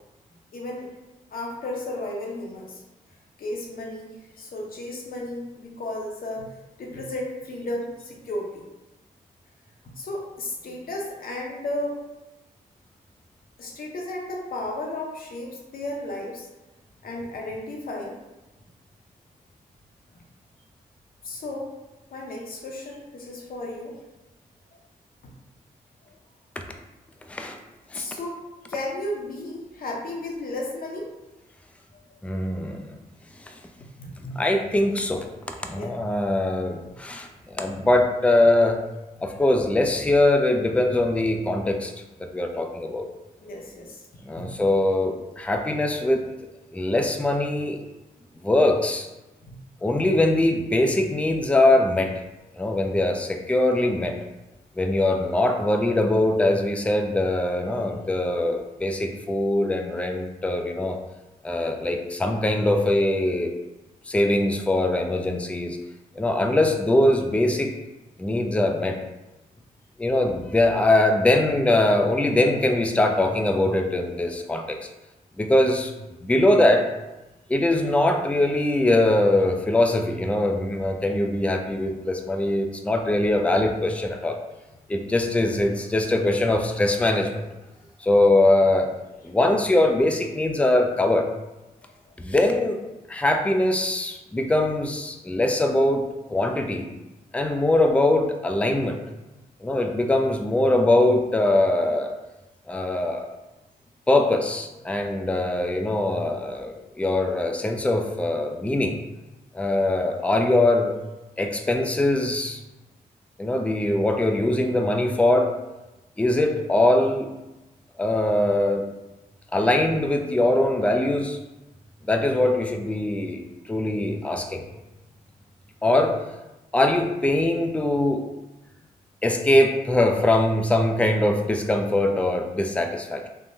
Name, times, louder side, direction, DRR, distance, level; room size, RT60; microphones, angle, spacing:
voice 1, 0.5-0.9 1.3-2.8 3.4-8.7 10.0-12.0 13.6-16.5 17.0-18.2 21.2-21.7 22.1-24.0 27.9-31.2 32.1-32.2 33.8-34.3 35.7-35.9 36.9-37.0 43.4-44.4 49.4-49.6, left 1 dB, 65° left, -1 dB, 0.8 m, -34 dB
voice 2, 32.2-32.9 33.5-33.6 34.4-38.8 39.2-41.9 42.2-43.1 44.3-46.2 46.7-47.8 48.4-49.1 49.8-52.1 52.6-54.2 54.8-61.0 61.4-63.5 64.1-65.8 66.2-67.7 68.2-69.0 70.0-74.8 75.4-75.9 76.2-76.9 77.5-84.4 84.9-87.4 88.0-88.9 89.2-91.3 92.2-92.8 93.1-96.9 97.3-99.0 99.6-102.1 102.7-103.3 104.1-108.9 109.5-110.9 111.4-112.6 113.4-115.5 116.2-117.3 118.0-118.9 119.5-121.4 122.1-123.4 123.7-124.6 125.8-126.2 126.7-128.3 129.2-133.3, left 1 dB, 10° left, 4 dB, 0.4 m, -22 dB
3.6 x 2.1 x 2.6 m, 1.0 s
cardioid pair, 55°, 16 cm